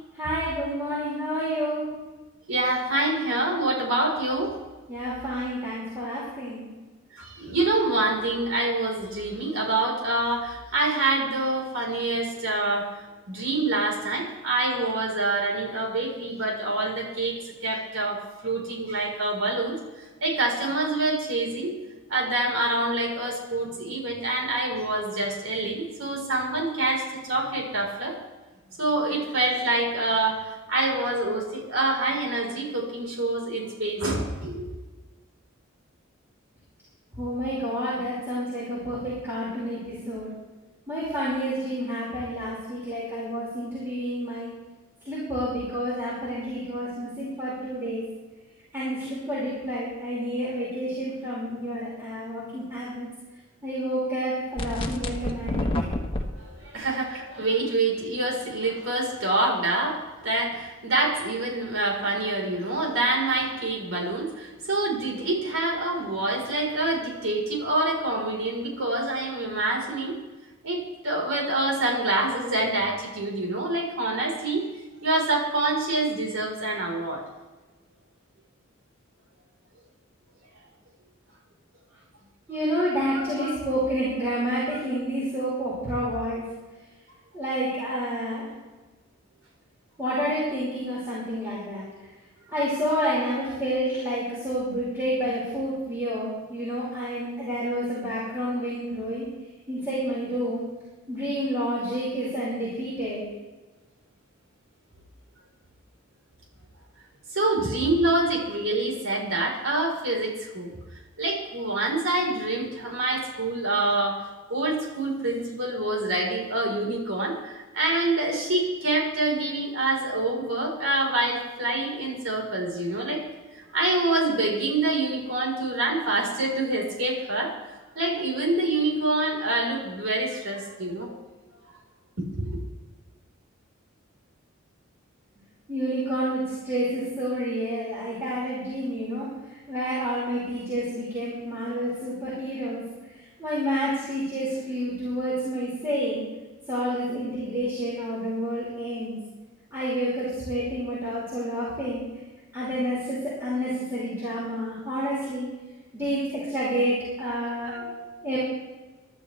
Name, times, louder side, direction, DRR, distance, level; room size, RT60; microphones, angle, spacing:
voice 1, 0.1-1.9 4.9-6.7 37.1-40.3 40.9-44.5 45.1-48.0 48.7-53.1 53.6-55.7 56.7-56.9 82.5-86.4 87.3-88.5 90.0-91.9 92.5-99.3 99.7-100.6 101.1-103.2 135.7-139.3 139.7-142.8 143.4-146.2 146.7-149.1 149.7-152.0 152.5-155.5 155.9-157.7 158.2-158.4, equal, 10° right, -9 dB, 5.3 m, -29 dB
voice 2, 2.5-4.6 7.1-12.9 13.3-19.8 20.2-21.7 22.1-28.1 28.8-34.7 56.2-70.2 70.6-74.7 75.0-77.2 83.1-83.6 87.9-88.0 107.3-110.7 111.2-123.2 123.7-127.6 127.9-131.1 132.3-132.5 157.7-158.2, right 2 dB, 85° right, 0 dB, 4.3 m, -26 dB
sound 1, 54.6-56.2, left 1 dB, 25° left, 1.4 m, -28 dB
23.5 x 12.5 x 3.4 m, 1.2 s
head